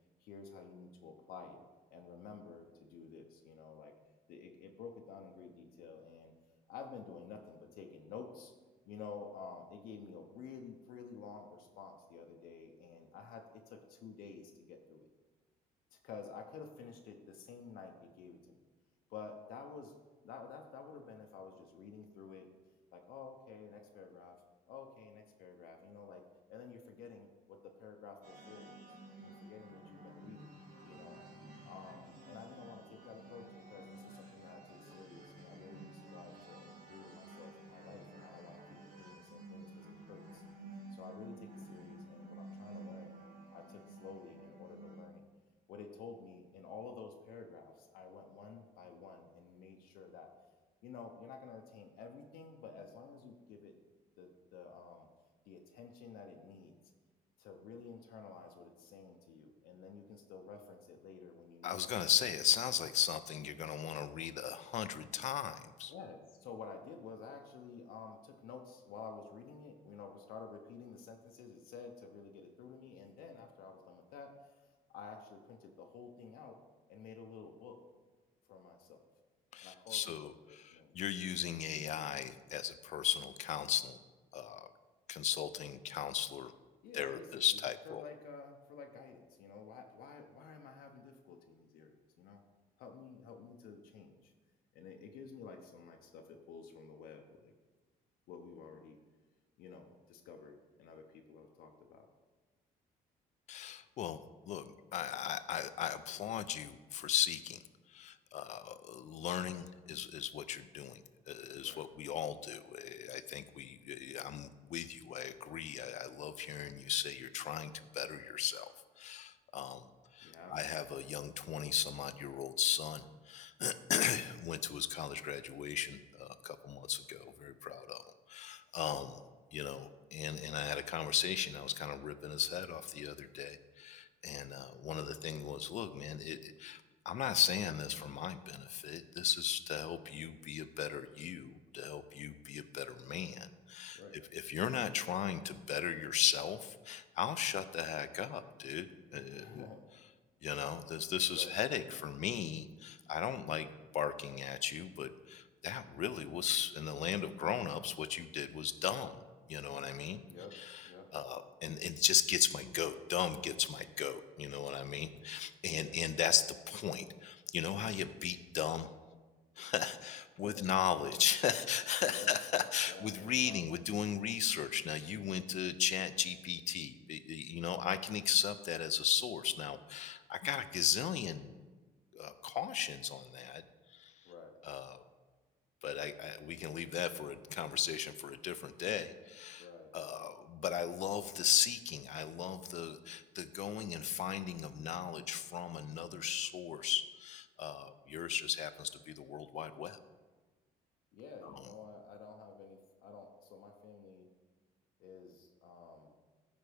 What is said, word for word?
Here's how you need to apply it, and remember to do this. You know, like the, it, it broke it down in great detail, and I've been doing nothing but taking notes. You know, um, they gave me a really, really long response the other day, and I had it took two days to get through it because I could have finished it the same night they gave it to me. But that was that that, that would have been if I was just reading through it, like, oh, okay, next paragraph, oh, okay, next paragraph, you know, like, and then you're forgetting what the paragraph before is. You're forgetting what you've been reading, you know. Um, and I didn't want to take that approach because this is something that I take seriously. I really strive to improve myself in my life, and I don't want to keep doing the same things because of purpose. So I really take it serious, and what I'm trying to learn, I took slowly in order to learn it. What it told me in all of those paragraphs, I went one by one and made sure that, you know, you're not going to retain everything, but as long as you give it the the um, the attention that it needs to really internalize what it's saying to you, and then you can still reference it later when you I was need going to say, it sounds like something you're going to want to read a hundred times. Yes. So what I did was I actually um, took notes while I was reading it. You know, started repeating the sentences it said to really get it through to me, and then after I was done with that, I actually printed the whole thing out and made a little book for myself. And I called it So you're using A I as a personal counsel, uh, consulting counselor, yeah, therapist basically type for role. like uh for like guidance. You know, why why why am I having difficulty in these areas? You know, help me help me to change. And it, it gives me like some like stuff it pulls from the web, like what we've already, you know, discovered and other people have talked about. Well, look, I, I, I I applaud you for seeking. Uh, learning is, is what you're doing, uh, is Right. what we all do. I I think we, I'm with you. I agree. I, I love hearing you say you're trying to better yourself. Um, Yeah. I have a young twenty some odd year old son, went to his college graduation uh, a couple months ago, very proud of him. Um, you know, and, and I had a conversation. I was kind of ripping his head off the other day. And uh, one of the things was, look, man, it, it- I'm not saying this for my benefit. This is to help you be a better you, to help you be a better man. Right. If, if you're not trying to better yourself, I'll shut the heck up, dude. Uh, you know, this this is Right. headache for me. I don't like barking at you, but that really was in the land of grown-ups. What you did was dumb. You know what I mean? Yep. Yep. Uh, and, and it just gets my goat. Dumb gets my goat. You know what I mean? And and that's the point. You know how you beat dumb? With knowledge, Yep. with Yep. reading, with doing research. Now you went to Chat G P T. You know, I can accept that as a source. Now, I got a gazillion uh, cautions on that. Right. Uh, but I, I we can leave that for a conversation for a different day. Right. Uh, but I love the seeking. I love the the going and finding of knowledge from another source. Uh, yours just happens to be the World Wide Web. Yeah, you Um, know, I, I don't have any, I don't, so my family is, um,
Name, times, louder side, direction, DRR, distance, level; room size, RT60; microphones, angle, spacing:
voice 1, 0.2-1.6 1.9-3.9 4.3-6.3 6.7-8.5 8.9-15.1 15.9-18.6 19.1-19.9 20.2-22.5 22.9-24.4 24.7-26.2 26.5-30.5 30.8-31.2 31.6-38.6 39.0-40.4 40.9-43.2 43.5-45.2 45.7-50.3 50.8-53.7 54.2-55.1 55.5-56.7 57.4-61.9 65.9-76.6 76.9-77.8 78.5-79.0 79.6-81.1 86.8-92.4 92.8-94.3 94.7-97.5 98.3-99.0 99.6-102.1 111.6-111.9 120.2-120.8 128.9-129.0 143.9-144.2 149.1-149.8 151.3-151.5 160.3-160.6 160.8-161.1 165.6-166.0 170.4-170.7 171.0-171.2 172.0-172.4 172.8-173.8 177.6-177.9 184.2-184.6 188.8-189.1 189.6-190.3 201.1-204.3 205.0-206.2, left 6 dB, 85° left, 3 dB, 0.7 m, -51 dB
sound 1, 28.2-45.0, right 2 dB, 65° right, 2.4 m, -53 dB
voice 2, 61.6-65.9 79.5-80.3 80.9-84.0 84.3-84.7 85.1-86.5 86.9-88.0 103.5-104.2 104.5-107.6 107.9-111.0 111.3-118.7 119.0-119.8 120.1-128.0 128.3-129.1 129.5-136.8 137.1-144.0 144.3-148.9 149.1-149.6 150.4-153.7 153.9-159.2 159.5-160.2 160.5-160.9 161.1-168.9 169.6-181.6 182.1-183.6 183.9-184.1 184.6-185.0 185.8-189.7 189.9-200.0 201.4-201.5, left 10 dB, 55° left, 13 dB, 0.5 m, -36 dB
14.0 x 5.1 x 3.4 m, 1.3 s
cardioid pair, 130°, 15 cm